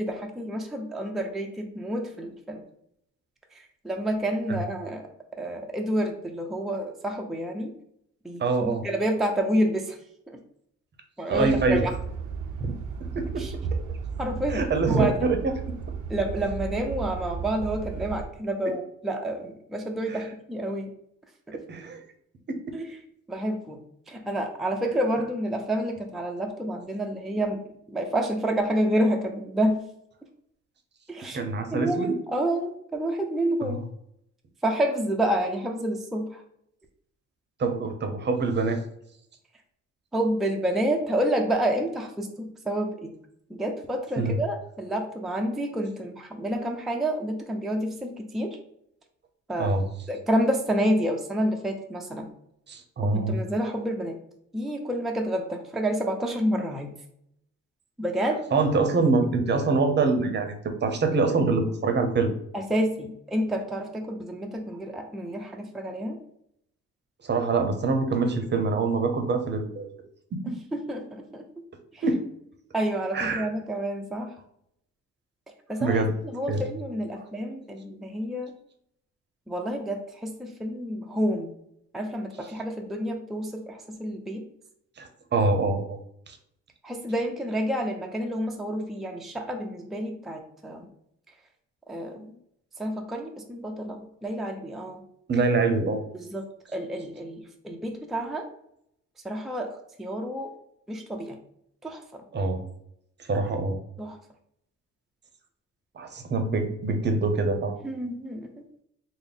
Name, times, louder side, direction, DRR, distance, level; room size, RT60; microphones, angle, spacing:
voice 1, 0.0-2.6 3.8-5.0 5.4-7.7 8.2-10.0 10.3-10.4 11.2-11.9 13.4-13.5 14.2-14.6 14.9-15.2 16.1-20.9 22.7-22.8 23.3-23.8 24.1-27.6 27.9-29.8 31.1-31.4 31.7-33.8 34.6-36.4 40.1-43.1 43.5-48.5 49.5-49.7 50.1-52.3 53.3-54.2 54.5-56.9 58.0-58.5 62.5-66.2 70.5-71.4 71.9-72.0 72.7-74.3 75.7-76.0 76.3-78.5 79.5-81.5 81.9-84.4 86.8-90.9 91.9-92.3 92.8-95.0 96.1-96.4 96.7-98.4 99.2-100.5 100.9-101.4 101.8-102.0 104.0-104.2 107.8-108.5, right 1 dB, ahead, 2 dB, 0.4 m, -29 dB
voice 2, 8.4-8.8 11.3-11.9 12.6-12.7 13.0-13.8 14.5-15.7 18.6-18.7 20.1-20.3 21.5-22.0 22.5-22.6 31.3-32.2 33.6-33.8 37.6-38.8 44.2-44.4 49.6-49.9 52.7-53.3 58.5-60.6 60.8-62.3 67.2-69.8 70.3-70.5 72.0-72.2 73.1-73.5 75.8-76.1 76.5-76.6 85.0-86.0 86.3-86.4 95.3-96.0 102.3-102.6 103.3-103.8 106.0-107.8, right 3 dB, 35° right, 6 dB, 0.7 m, -25 dB
sound 1, 11.3-18.3, right 5 dB, 80° right, 0.5 m, -34 dB
3.5 x 2.1 x 3.8 m, 0.73 s
cardioid pair, 90°, 30 cm